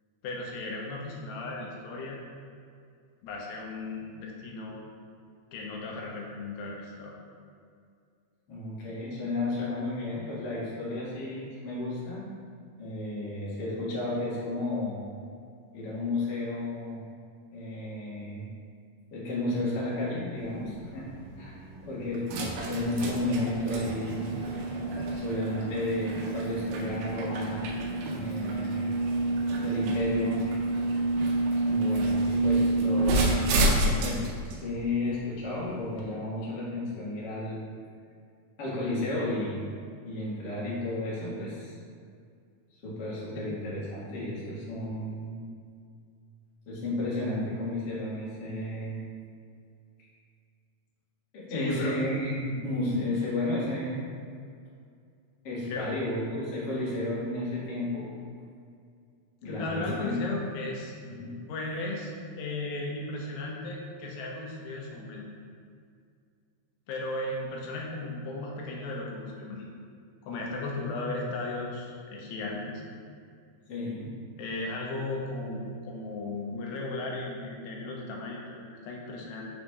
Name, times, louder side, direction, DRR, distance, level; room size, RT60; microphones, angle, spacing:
voice 1, 0.2-2.2 3.2-4.8 5.5-7.1 43.4-43.5 51.5-52.0 55.6-55.9 59.5-60.9 61.5-62.1 62.4-65.3 66.9-69.7 70.2-72.8 74.4-79.5, left 2 dB, 85° left, -2 dB, 2.9 m, -35 dB
voice 2, 8.5-12.2 12.8-15.1 15.7-17.0 17.5-18.4 19.1-21.0 21.4-22.4 22.7-24.4 25.0-27.7 28.0-29.0 29.6-30.5 31.7-37.7 38.6-39.6 40.0-41.8 42.8-45.4 46.7-49.0 50.0-50.1 51.3-54.0 55.4-58.1 59.4-60.3 61.2-61.4 73.7-74.1, left 2 dB, 65° left, -8 dB, 1.0 m, -33 dB
sound 1, 20.4-36.0, right 2 dB, 75° right, 2.4 m, -29 dB
7.2 x 7.0 x 2.4 m, 2.2 s
omnidirectional pair, 4.8 m